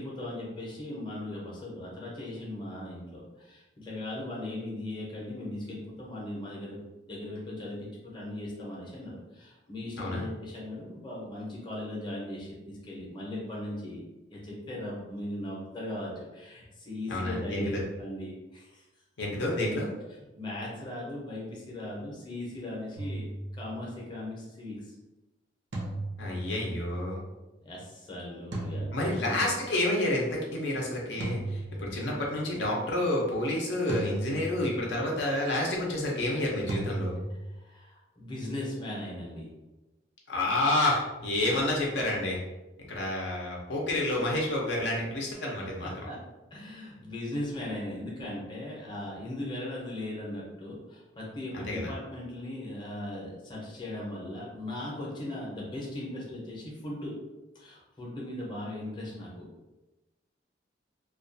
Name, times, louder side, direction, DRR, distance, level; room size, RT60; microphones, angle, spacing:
voice 1, 0.0-6.8 7.1-14.0 14.3-18.8 19.5-19.8 20.3-23.3 23.6-24.9 27.6-29.5 37.5-39.5 45.8-46.2 46.5-57.2 57.5-59.5, left 1 dB, 25° left, -4 dB, 0.6 m, -38 dB
voice 2, 17.1-17.8 19.2-19.9 26.2-27.2 28.9-37.2 40.3-42.4 42.9-46.1 51.5-51.9, left 1 dB, 75° left, -2 dB, 0.5 m, -29 dB
sound 1, 23.0-24.0 25.7-26.9 28.5-29.7 31.2-32.4 33.9-35.0 36.7-37.6, right 2 dB, 80° right, 0.5 m, -36 dB
2.3 x 2.2 x 2.6 m, 1.1 s
head